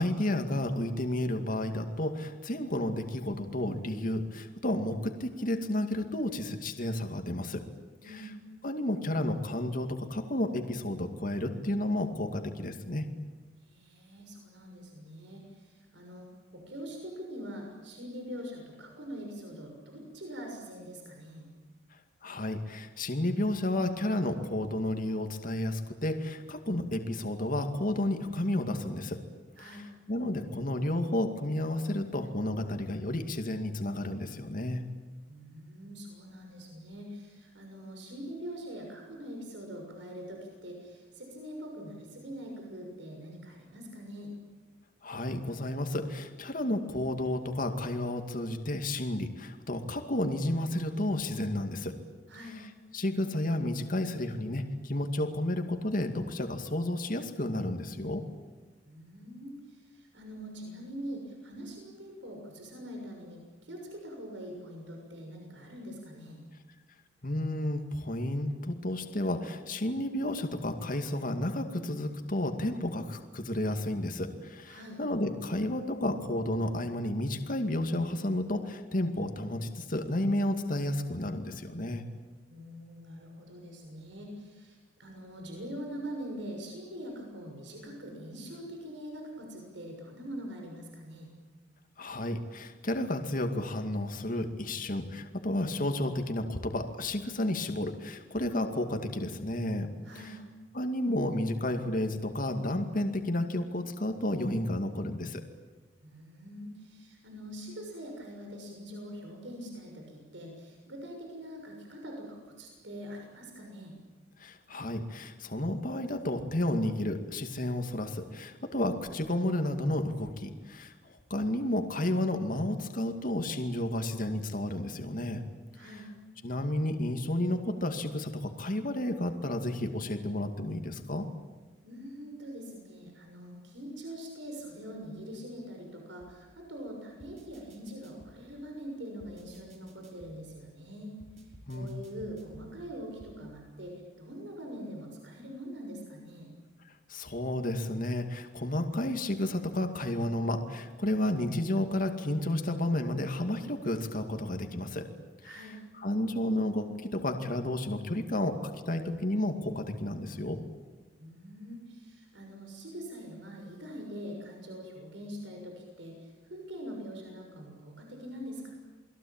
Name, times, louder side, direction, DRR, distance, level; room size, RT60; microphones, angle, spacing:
voice 1, 0.0-7.6 8.1-8.3 8.6-13.1 22.2-29.2 29.6-34.8 45.0-51.9 52.9-58.2 67.2-82.0 92.0-99.9 100.7-105.4 114.4-125.4 126.4-131.3 141.7-141.9 147.1-155.1 155.4-155.7 155.9-158.6 158.9-160.6, left 1 dB, 50° left, 5 dB, 2.3 m, -32 dB
voice 2, 8.0-8.3 13.6-21.5 29.6-29.8 35.3-44.3 52.3-52.6 58.8-66.4 74.7-75.0 82.5-91.3 100.0-100.4 106.0-113.9 125.7-126.1 131.8-141.2 141.4-146.5 155.4-155.8 161.2-168.7, equal, 85° right, 2 dB, 6.6 m, -43 dB
sound 1, 136.2-136.3 137.2-138.3 139.2-140.3 141.2-142.7 143.2-143.3, equal, 40° right, 6.1 m, -54 dB
29.0 x 21.5 x 8.9 m, 1.3 s
head